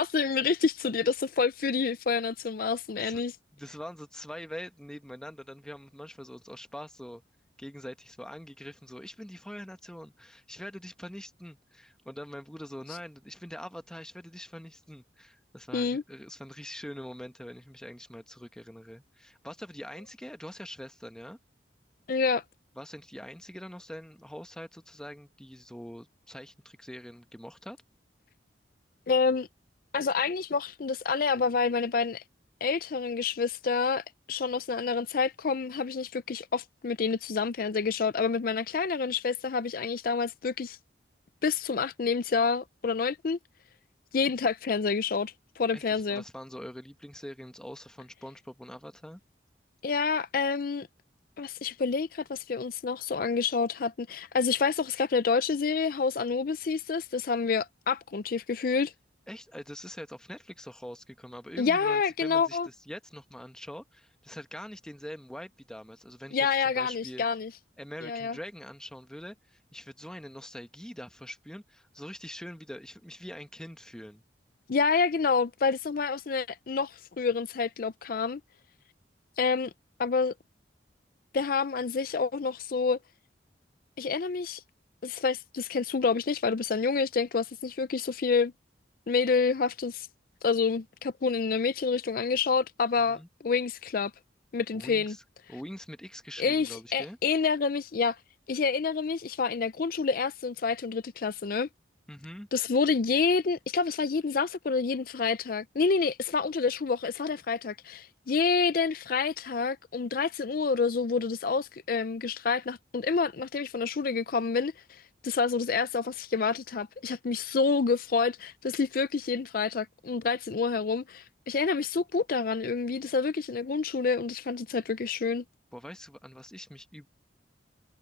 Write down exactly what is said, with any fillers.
passt irgendwie richtig zu dir, dass du voll für die Feuernation warst und er nicht. Das waren so zwei Welten nebeneinander, dann wir haben manchmal so uns aus Spaß so gegenseitig so angegriffen, so, ich bin die Feuernation, ich werde dich vernichten. Und dann mein Bruder so, nein, ich bin der Avatar, ich werde dich vernichten. Das, war, mhm. das waren richtig schöne Momente, wenn ich mich eigentlich mal zurückerinnere. Warst du aber die Einzige? Du hast ja Schwestern, ja? Ja. Warst du eigentlich die Einzige dann aus deinem Haushalt sozusagen, die so Zeichentrickserien gemocht hat? Ähm, also eigentlich mochten das alle, aber weil meine beiden älteren Geschwister schon aus einer anderen Zeit kommen, habe ich nicht wirklich oft mit denen zusammen Fernseher geschaut. Aber mit meiner kleineren Schwester habe ich eigentlich damals wirklich bis zum achten Lebensjahr oder neunten jeden Tag Fernseher geschaut. Vor dem Echt? Fernseher. Was waren so eure Lieblingsserien außer von SpongeBob und Avatar? Ja, ähm, was ich überlege gerade, was wir uns noch so angeschaut hatten. Also ich weiß noch, es gab eine deutsche Serie, Haus Anubis hieß es. Das haben wir abgrundtief gefühlt. Echt? Also das ist ja jetzt auf Netflix doch rausgekommen, aber irgendwie, ja, wenn genau. man sich das jetzt nochmal anschaut, das hat gar nicht denselben Vibe wie damals. Also wenn ich ja, jetzt ja, zum gar Beispiel nicht, gar nicht. American ja, ja. Dragon anschauen würde, ich würde so eine Nostalgie da verspüren, so richtig schön wieder, ich würde mich wie ein Kind fühlen. Ja, ja, genau, weil das nochmal aus einer noch früheren Zeit, glaub, kam. Ähm, aber wir haben an sich auch noch so, ich erinnere mich, das, weißt, das kennst du, glaube ich, nicht, weil du bist ein Junge, ich denke, du hast jetzt nicht wirklich so viel Mädelhaftes, also Cartoon in der Mädchenrichtung angeschaut, aber mhm. Winx Club mit den Wings. Feen. Winx mit X geschrieben, glaube ich, gell? Ich erinnere mich, ja, ich erinnere mich, ich war in der Grundschule erste und zweite und dritte Klasse, ne? Mhm. Das wurde jeden, ich glaube, es war jeden Samstag oder jeden Freitag. Nee, nee, nee, es war unter der Schulwoche, es war der Freitag. Jeden Freitag um dreizehn Uhr oder so wurde das ausgestrahlt ähm, und immer, nachdem ich von der Schule gekommen bin, das war so das Erste, auf was ich gewartet habe. Ich habe mich so gefreut. Das lief wirklich jeden Freitag um dreizehn Uhr herum. Ich erinnere mich so gut daran irgendwie. Das war wirklich in der Grundschule und ich fand die Zeit wirklich schön. Boah, weißt du, an was ich mich üb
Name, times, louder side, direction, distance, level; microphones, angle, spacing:
voice 1, 0.0-3.4 15.7-16.0 22.1-22.4 29.1-29.5 29.9-32.2 32.6-40.8 41.4-43.4 44.1-46.2 49.8-50.9 51.4-58.9 61.6-62.7 66.3-67.5 68.0-68.4 74.7-78.4 79.4-79.7 80.0-80.3 81.3-83.0 84.0-84.6 85.0-88.5 89.1-90.1 90.4-94.1 94.5-95.2 96.4-98.2 98.5-101.7 102.5-125.4, left 5 dB, 50° left, 0.4 m, -28 dB
voice 2, 3.5-7.2 7.6-21.4 22.7-27.8 45.7-49.2 59.3-67.2 67.8-74.2 93.1-93.3 94.7-95.2 95.5-97.2 102.1-102.5 125.7-127.1, equal, 5° left, 1.0 m, -44 dB
head